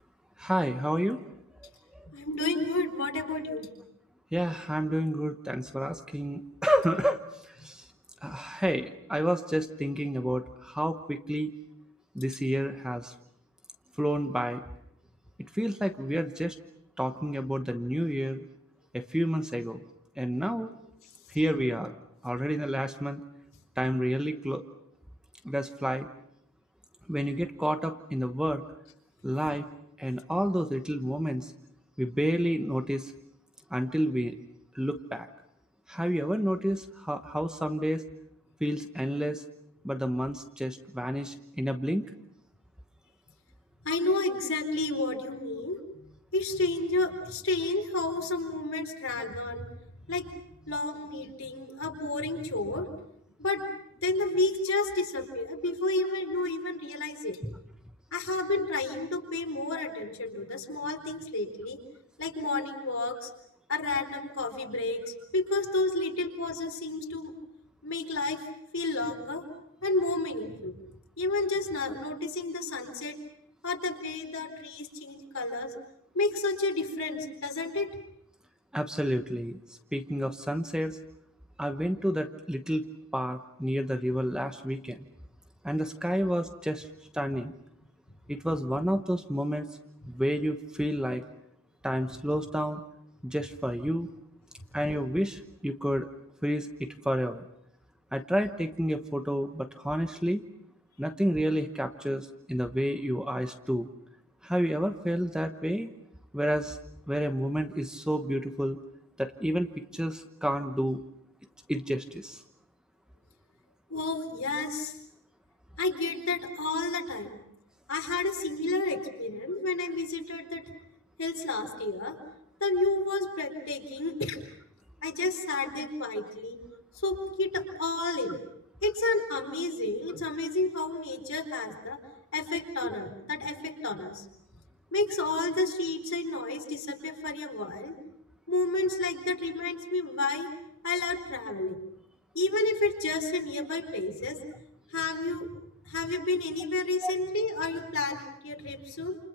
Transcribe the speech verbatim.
Hi, how are you? I'm doing good. What about you? Yeah, I'm doing good. Thanks for asking. Uh, hey, I was just thinking about how quickly this year has flown by. It feels like we are just talking about the new year a few months ago. And now, here we are, already in the last month. Time really clo- does fly when you get caught up in the work, life, and all those little moments we barely notice until we look back. Have you ever noticed how, how some days feels endless but the months just vanish in a blink? I know exactly what you mean. It's strange, strange how some moments drag on, like long meeting, a boring chore, but then the weeks just disappear before you even you even realize it. I have been trying to pay more attention to the small things lately, like morning walks or random coffee breaks, because those little pauses seems to make life feel longer and more meaningful. Even just no- noticing the sunset or the way the trees change colors makes such a difference, doesn't it? Absolutely. Speaking of sunsets, I went to that little park near the river last weekend, and the sky was just stunning. It was one of those moments where you feel like time slows down just for you and you wish you could freeze it forever. I tried taking a photo, but honestly, nothing really captures in the way your eyes do. Have you ever felt that way? Whereas where a moment is so beautiful that even pictures can't do it, it justice. Oh, yes, I get that all the time. I had a similar experience when I visited that hills last year. The view was breathtaking. I just sat there quietly, soaking it all in. It's an amazing, it's amazing how nature has the effect on us, that effect on us. Makes all the streets and noise disappear for a while. Moments like that reminds me why I love traveling. Even if it's just in nearby places, have you have you been anywhere recently or you planning your trip soon?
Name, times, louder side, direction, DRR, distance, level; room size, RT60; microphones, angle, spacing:
voice 1, 0.4-1.2 1.6-1.7 2.0-2.1 4.3-7.2 7.6-7.9 8.2-11.5 12.1-13.1 14.0-14.6 15.5-16.6 17.0-18.4 18.9-19.8 20.2-20.7 21.3-21.9 22.2-23.2 23.8-24.6 25.4-26.1 27.1-28.6 29.2-29.7 30.0-31.5 32.0-33.1 33.7-34.4 34.7-35.3 35.9-38.0 38.6-39.4 39.8-42.0 57.4-57.6 78.7-79.6 79.9-81.0 81.6-85.0 85.6-86.9 87.1-87.5 88.3-89.7 90.1-91.2 91.8-92.8 93.2-94.1 94.7-96.1 96.4-97.4 98.1-100.4 101.0-103.9 104.4-105.9 106.3-106.8 107.1-108.8 109.2-111.0 111.7-112.4 147.0-147.1, equal, 5° right, 7 dB, 1.0 m, -30 dB
voice 2, 2.1-3.7 43.8-45.8 46.3-49.7 50.1-50.3 50.7-52.9 53.4-53.6 54.0-57.4 58.1-61.8 62.2-63.3 63.7-65.0 65.3-67.3 67.8-68.4 68.7-69.4 69.8-70.8 71.2-73.1 73.6-75.7 76.1-77.9 113.9-115.0 115.8-117.3 117.9-120.6 121.2-122.2 122.6-124.4 125.0-126.6 127.0-128.4 128.8-132.0 132.3-134.3 134.9-137.9 138.5-140.5 140.8-141.8 142.3-144.4 144.9-145.5 145.8-149.2, left 2 dB, 70° left, 4 dB, 4.2 m, -30 dB
29.5 x 29.0 x 5.9 m, 0.74 s
head